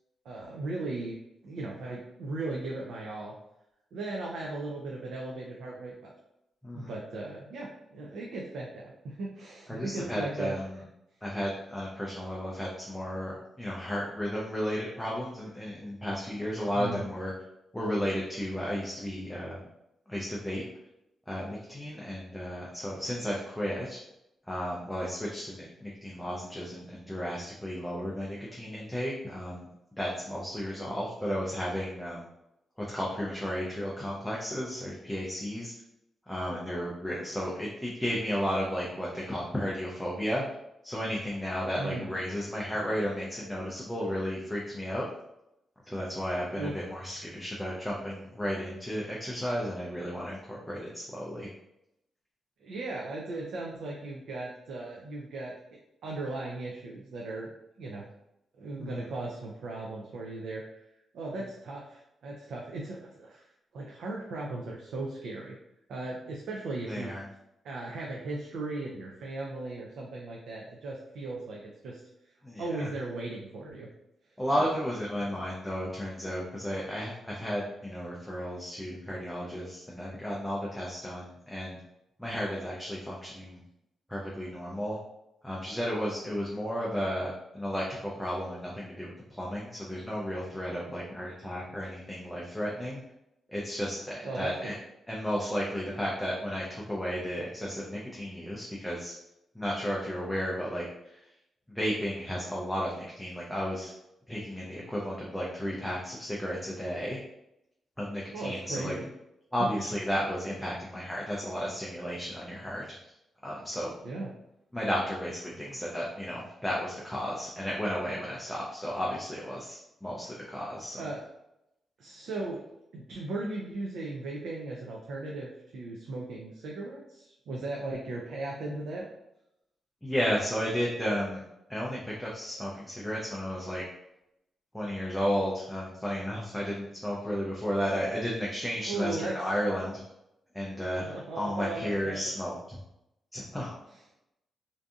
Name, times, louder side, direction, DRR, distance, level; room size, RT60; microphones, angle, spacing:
voice 1, 0.2-1.2 1.4-3.3 3.9-6.1 6.7-10.6 16.7-17.0 41.8-42.1 46.5-46.8 52.6-55.5 56.0-57.5 57.8-58.1 58.6-60.6 61.1-63.4 63.7-65.6 65.9-67.1 67.6-72.0 72.6-73.9 74.6-74.7 75.2-75.3 94.2-94.7 108.3-109.1 109.6-109.9 114.0-114.3 115.6-115.8 121.0-121.2 122.0-122.6 122.9-129.1 138.8-139.5 141.0-142.2, right 2 dB, 75° right, -2 dB, 0.4 m, -37 dB
voice 2, 9.7-10.8 11.2-17.3 17.7-19.7 20.1-20.6 21.3-24.0 24.5-29.7 30.0-32.2 32.9-35.7 36.3-40.4 40.8-45.0 45.9-51.5 58.8-59.0 66.9-67.2 72.4-72.9 74.4-81.8 82.2-83.6 84.1-85.0 85.4-93.0 93.5-94.7 95.1-99.1 99.6-100.8 101.7-103.9 104.3-107.2 108.0-108.9 109.5-112.8 113.4-113.9 114.7-121.0 130.0-131.4 131.7-133.8 134.7-140.0 140.5-142.8 143.3-143.8, equal, 5° left, -4 dB, 0.3 m, -33 dB
2.6 x 2.5 x 2.3 m, 0.86 s
wide cardioid pair, 175°, 0 cm